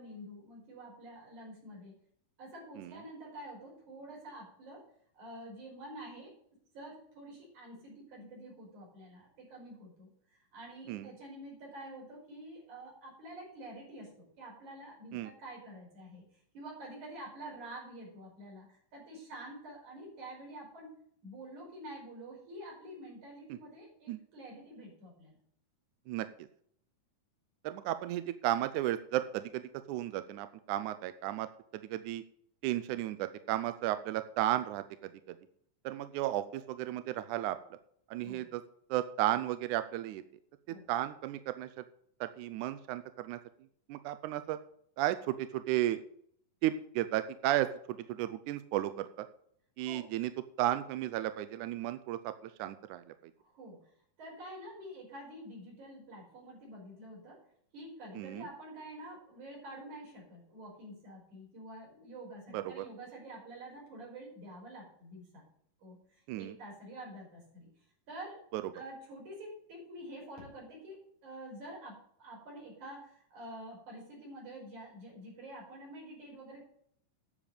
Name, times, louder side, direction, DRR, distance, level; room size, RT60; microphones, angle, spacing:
voice 1, 0.0-1.9 2.4-4.8 5.1-6.3 6.7-16.2 16.5-20.9 21.2-25.4 38.2-38.4 40.7-40.9 49.8-50.1 53.4-53.9 54.2-57.4 57.7-65.4 65.8-67.7 68.1-68.4 68.7-76.7, right 1 dB, 60° right, -2 dB, 6.7 m, -48 dB
voice 2, 27.6-32.2 32.6-35.4 35.9-37.6 38.1-38.6 38.9-40.2 40.7-41.7 42.2-43.4 43.9-44.6 45.0-46.0 46.6-49.3 49.8-50.3 50.6-53.0 58.2-58.4 62.5-62.9 66.3-66.5 68.5-68.6, right 14 dB, 80° right, 12 dB, 1.9 m, -34 dB
9.8 x 7.0 x 9.0 m, 0.66 s
omnidirectional pair, 3.9 m